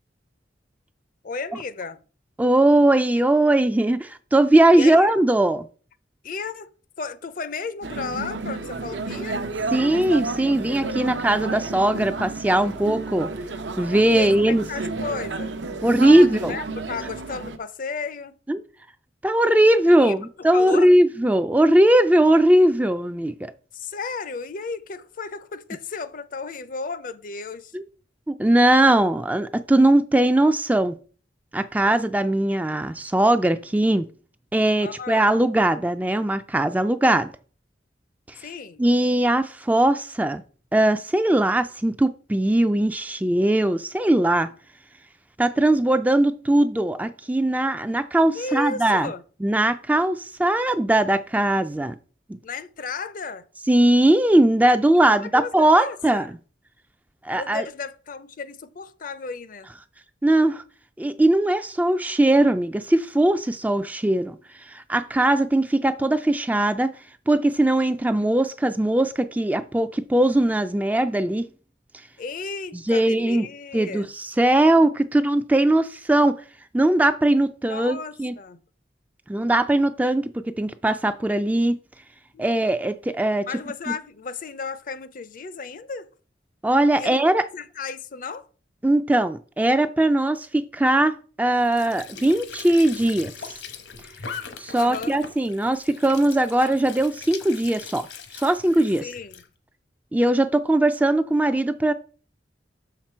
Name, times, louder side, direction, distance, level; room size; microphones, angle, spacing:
voice 1, 1.2-2.0 4.7-5.1 6.2-6.7 7.0-9.4 14.1-15.5 16.0-18.3 20.0-20.1 20.5-20.9 23.7-27.7 34.8-35.3 38.4-38.8 48.3-49.2 52.4-53.4 55.1-56.2 57.3-59.7 72.2-74.1 77.7-78.6 82.3-82.5 83.5-86.1 87.0-87.2 87.5-88.5 94.8-95.2 99.0-99.4, left 4 dB, 45° left, 0.5 m, -34 dB
voice 2, 2.4-5.7 9.7-13.3 13.8-14.6 15.8-16.5 18.5-18.6 19.2-23.5 27.7-27.8 28.3-31.0 31.5-34.1 34.5-37.3 38.8-40.4 40.7-44.5 45.4-49.1 49.4-51.9 52.3-52.4 53.7-56.3 57.2-57.7 60.2-60.6 61.0-66.9 67.3-71.5 72.7-73.5 73.7-76.3 76.7-78.3 79.3-80.3 80.6-81.8 82.4-83.5 86.6-87.5 88.8-93.6 94.6-98.1 98.3-99.1 100.1-101.9, right 1 dB, 10° right, 0.3 m, -20 dB
sound 1, 7.8-17.6, right 3 dB, 75° right, 0.7 m, -31 dB
Squeak / Sink (filling or washing) / Trickle dribble, 91.6-99.5, left 6 dB, 70° left, 1.0 m, -40 dB
6.5 x 5.9 x 4.4 m
head